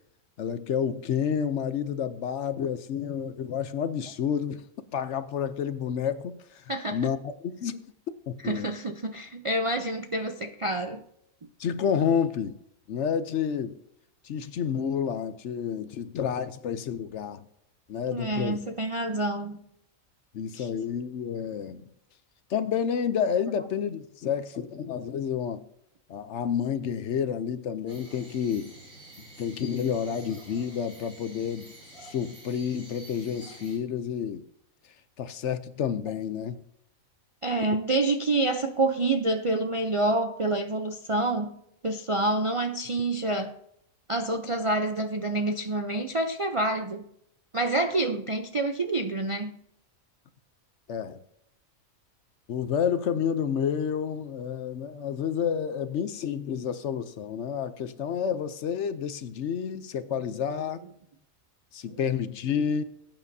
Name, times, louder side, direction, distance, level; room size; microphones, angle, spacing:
voice 1, 0.4-4.6 4.9-6.6 6.9-7.8 8.3-8.7 11.6-12.6 12.9-13.8 14.2-17.4 17.9-18.6 20.3-21.8 22.5-25.6 26.1-28.7 29.4-34.4 35.2-36.6 50.9-51.2 52.5-60.8 61.7-62.8, left 7 dB, 65° left, 0.9 m, -29 dB
voice 2, 6.7-7.1 8.4-11.0 18.1-19.6 20.5-20.7 37.4-41.6 41.8-43.5 44.1-47.0 47.5-49.6 61.9-62.0, right 2 dB, 45° right, 0.4 m, -27 dB
sound 1, 27.9-33.8, right 1 dB, 75° right, 3.6 m, -49 dB
19.5 x 9.0 x 2.7 m
omnidirectional pair, 1.4 m